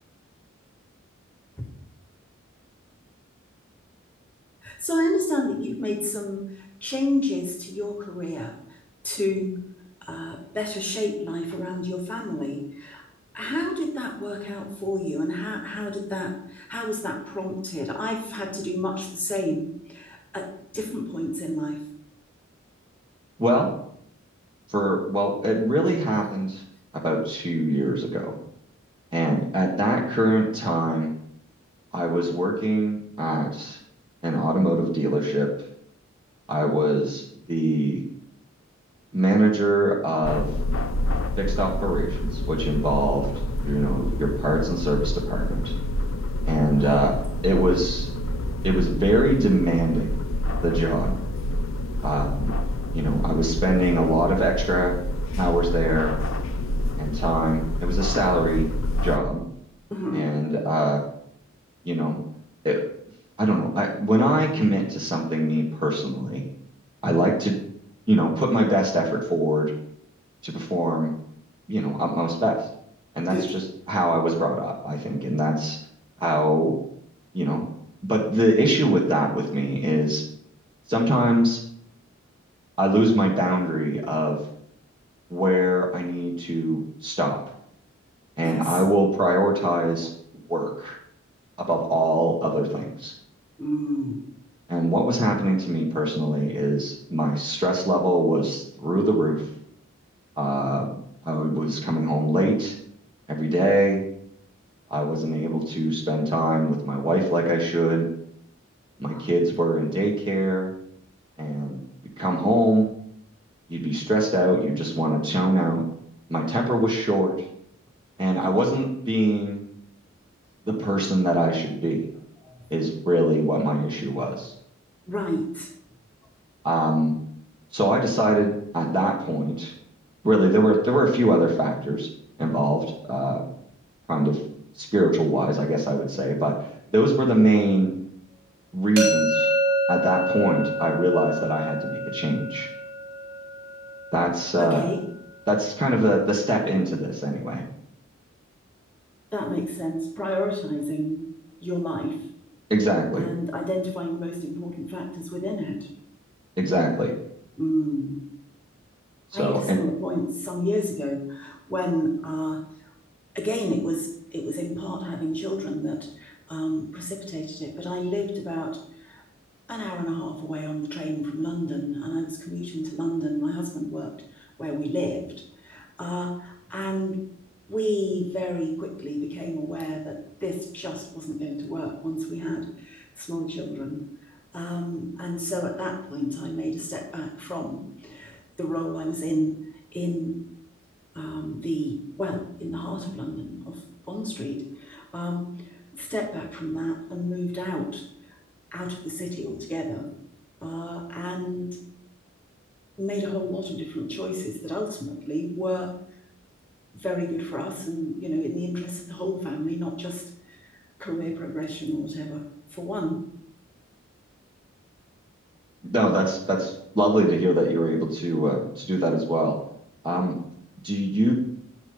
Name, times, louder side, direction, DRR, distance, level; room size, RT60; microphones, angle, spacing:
voice 1, 4.6-8.8 9.0-9.6 10.0-13.0 13.3-20.5 20.7-21.8 46.8-47.0 59.9-60.3 73.3-73.5 88.4-88.8 93.6-94.2 109.1-109.3 122.4-122.5 125.1-125.7 144.6-145.0 149.3-151.3 151.6-152.2 153.2-155.9 157.6-158.2 159.3-162.6 163.3-169.2 169.7-175.3 175.6-177.2 177.7-184.0 184.5-189.6 189.9-190.4 191.1-193.8 194.1-198.0 198.7-200.1 200.6-201.8 203.0-205.9 206.9-210.2 210.5-210.6 211.0-212.4 212.7-213.2, left 1 dB, 10° left, 1 dB, 1.5 m, -30 dB
voice 2, 24.7-26.6 26.9-28.4 29.1-31.1 31.9-33.8 34.2-35.5 36.5-38.0 39.1-40.5 41.4-43.3 43.6-45.7 46.5-47.2 47.4-48.1 48.6-50.2 50.6-51.2 52.0-52.5 52.9-55.0 55.4-56.2 57.0-58.7 59.0-59.4 60.1-61.0 61.8-62.2 62.6-62.8 63.4-66.4 67.0-67.5 68.1-69.7 70.4-71.1 71.7-72.7 73.1-73.6 73.9-75.8 76.2-76.8 77.3-77.6 78.1-80.2 80.9-81.6 82.8-84.4 85.3-87.4 88.4-90.1 90.5-91.0 91.6-93.1 94.7-99.4 100.4-101.0 101.2-102.7 103.3-104.0 104.9-108.1 109.0-110.7 111.4-111.8 112.2-112.9 113.7-115.8 116.3-117.3 118.2-119.6 120.7-122.0 122.7-124.5 126.6-127.1 127.7-129.7 130.2-132.1 132.4-133.4 134.1-134.4 134.8-136.5 136.9-137.9 138.7-139.5 139.9-142.7 144.1-144.8 145.5-147.6 152.7-153.3 156.6-157.1 159.3-159.8 215.8-219.5 220.0-220.3 220.8-221.3, right 1 dB, 25° right, 0 dB, 1.3 m, -23 dB
sound 1, 40.2-59.2, left 1 dB, 85° left, 0.6 m, -27 dB
sound 2, 139.0-144.8, right 1 dB, 50° right, 3.1 m, -26 dB
8.3 x 8.2 x 3.8 m, 0.67 s
head